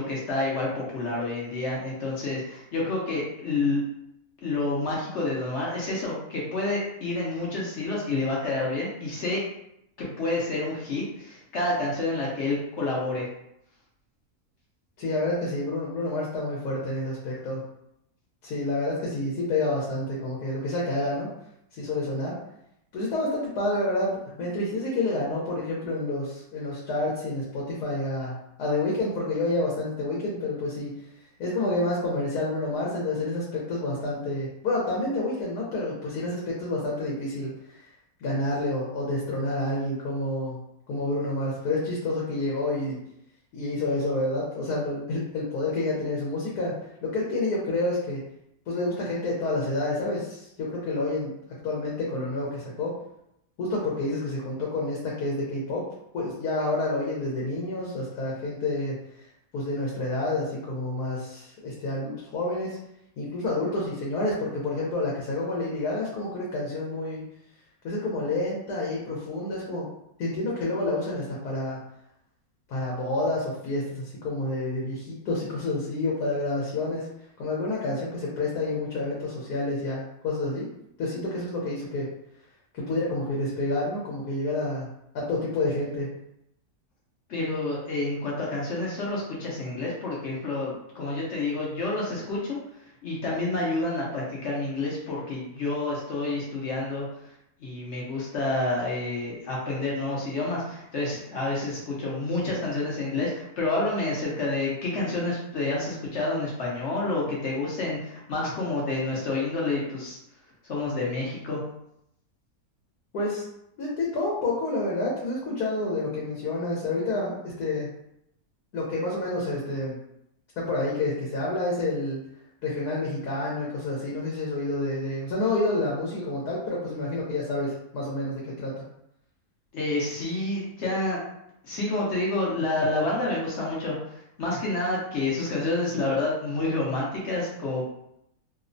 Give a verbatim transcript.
que está igual popular hoy en día. Entonces, yo creo que lo mágico de Don Omar es eso, que puede ir en muchos estilos y le va a quedar bien, y sé que puede ser un hit cada canción en la que él colabore. Sí, la verdad que sí, Bruno, Bruno Mars está muy fuerte en ese aspecto. Sí, la verdad es que sí, sí pega bastante, como que lo que sea que haga, ¿no? Sí suele sonar. Pues está bastante padre, la verdad. Me entristece que le ganó, por ejemplo, en los, en los charts y en Spotify a, a The Weeknd, porque yo oía bastante The Weeknd, pero pues sí, es como que más comercial Bruno Mars, entonces en ese aspecto es bastante... Bueno, también The Weeknd, ¿no? Pero pues sí, en ese aspecto es bastante difícil ganarle o, o destronar a alguien como, como Bruno Mars. Pero es chistoso que llegó y, y hizo eso, ¿verdad? O sea, el, el poder que ella tiene en su música, lo que él tiene yo creo es que pues le gusta gente de todas las edades, ¿sabes? Yo creo que lo oyen actualmente con lo nuevo que sacó, justo porque dices que se juntó con esta que es de K-pop, pues ya ahora lo oyen desde niños hasta gente pues de nuestra edad, así como más este, adultos jóvenes, incluso adultos y señores, porque por ejemplo la que sacó con Lady Gaga es como que una canción muy, pues es como lenta y profunda, es como, entiendo que luego la usan hasta para, para bodas o fiestas así como de, de viejitos y cosas así, o para grabaciones, como alguna canción que se presta ahí mucho a eventos sociales ya, cosas así. Entonces siento que eso es lo que hizo que, que pudiera como que despegar, ¿no? Como que llegara a, a todo tipo de gente. Pero eh, en cuanto a canciones, ¿solo escuchas en inglés? Por ejemplo, como yo te digo, yo los escucho y también me ayudan a practicar mi inglés porque yo estoy estudiando y me gusta eh, aprender nuevos idiomas. Entonces, a veces escucho muchas canciones en inglés, pero háblame acerca de qué canciones te has escuchado en español o que te gusten más como de nuestro índole, pues somos de México. Pues de, de todo un poco, la verdad, pues he escuchado de lo que mencionas. Ahorita, este, lo que más o menos este, está por ahí que, que se habla es el regional mexicano y cosas así. No sé si has oído de, de- O sea, no he oído de la música como tal, pero pues me imagino que ya sabes más o menos de qué trata. Eh, sí, ya, sí, como te digo, la, la banda me gusta mucho. Más que nada que sus canciones, la verdad, muy románticas, como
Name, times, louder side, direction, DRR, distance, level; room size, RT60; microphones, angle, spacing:
voice 1, 0.0-3.8 4.4-9.4 10.0-13.3 87.3-92.6 93.0-97.1 97.6-110.2 110.7-111.6 129.7-131.2 131.6-134.0 134.4-137.9, left 2 dB, 60° left, -4 dB, 0.8 m, -29 dB
voice 2, 15.0-17.6 18.4-21.3 21.8-22.3 22.9-24.1 24.4-30.9 31.4-37.5 38.2-40.6 40.9-43.0 43.5-46.7 47.0-48.2 48.7-51.3 51.6-52.9 53.6-55.8 56.1-59.0 59.5-62.8 63.2-67.2 67.8-69.9 70.2-71.8 72.7-77.1 77.4-80.7 81.0-82.1 82.7-84.9 85.1-86.1 113.1-113.4 113.8-117.9 118.7-120.0 120.6-122.2 122.6-128.7, left 2 dB, 85° left, -4 dB, 1.2 m, -29 dB
2.9 x 2.0 x 2.5 m, 0.79 s
omnidirectional pair, 1.6 m